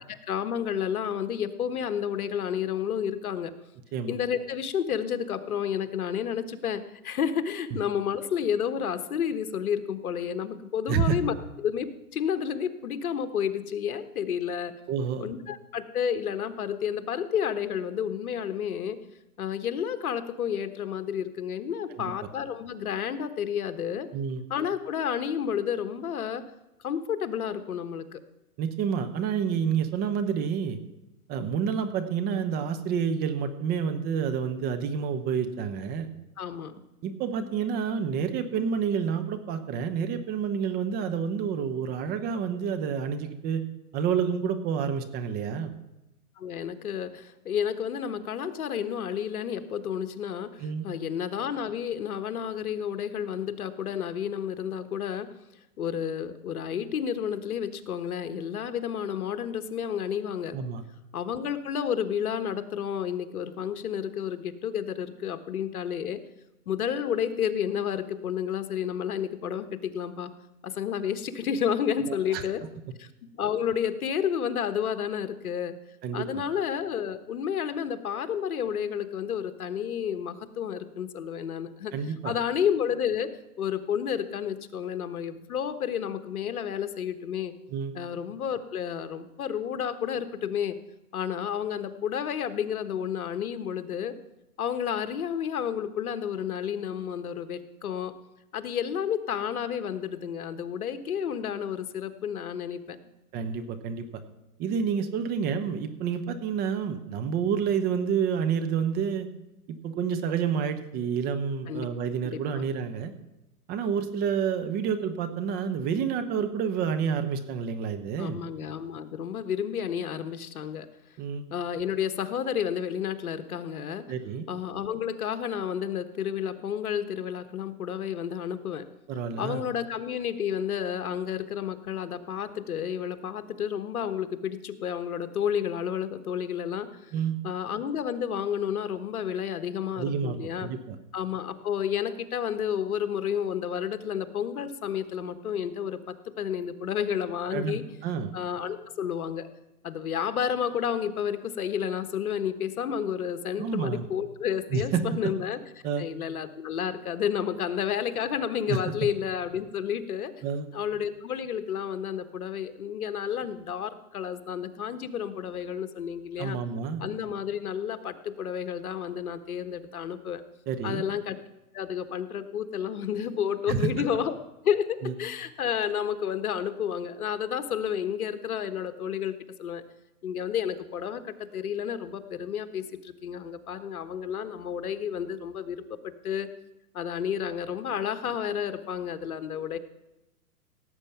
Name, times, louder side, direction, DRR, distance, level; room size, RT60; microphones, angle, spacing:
voice 1, 0.1-3.5 4.1-14.7 15.2-19.0 19.4-24.1 24.5-26.4 26.8-28.2 36.4-36.7 46.4-55.3 55.8-60.6 61.1-66.2 66.7-70.3 70.6-72.6 73.0-73.1 73.4-75.7 76.1-81.9 82.2-83.3 83.6-87.5 87.9-90.8 91.1-94.2 94.6-98.1 98.5-103.0 111.7-111.8 112.2-112.6 118.2-120.9 121.5-124.1 124.5-128.8 129.4-137.1 137.4-140.7 141.1-147.8 148.3-149.5 149.8-155.6 156.0-160.3 160.7-166.6 167.0-170.4 170.8-171.4 171.7-174.3 174.6-179.3 179.6-179.8 180.2-186.5 186.9-189.8, left 8 dB, 70° left, 10 dB, 1.3 m, -31 dB
voice 2, 14.9-15.3 21.9-22.0 24.1-24.4 28.6-30.8 31.3-36.1 37.0-43.6 43.9-45.7 50.6-50.9 60.5-60.8 72.1-72.4 76.0-76.3 81.9-82.3 87.7-87.9 103.3-104.0 104.6-109.3 109.7-113.1 113.7-118.4 121.2-121.5 124.1-124.5 129.1-129.6 137.1-137.4 140.0-141.0 147.5-148.3 153.6-154.0 154.7-155.3 155.8-156.1 158.7-158.9 160.4-160.7 166.4-167.0 170.7-171.0 173.7-174.0 175.0-175.1, right 7 dB, 20° right, 9 dB, 0.8 m, -29 dB
17.0 x 8.0 x 5.9 m, 0.95 s
hypercardioid pair, 135°, 45 cm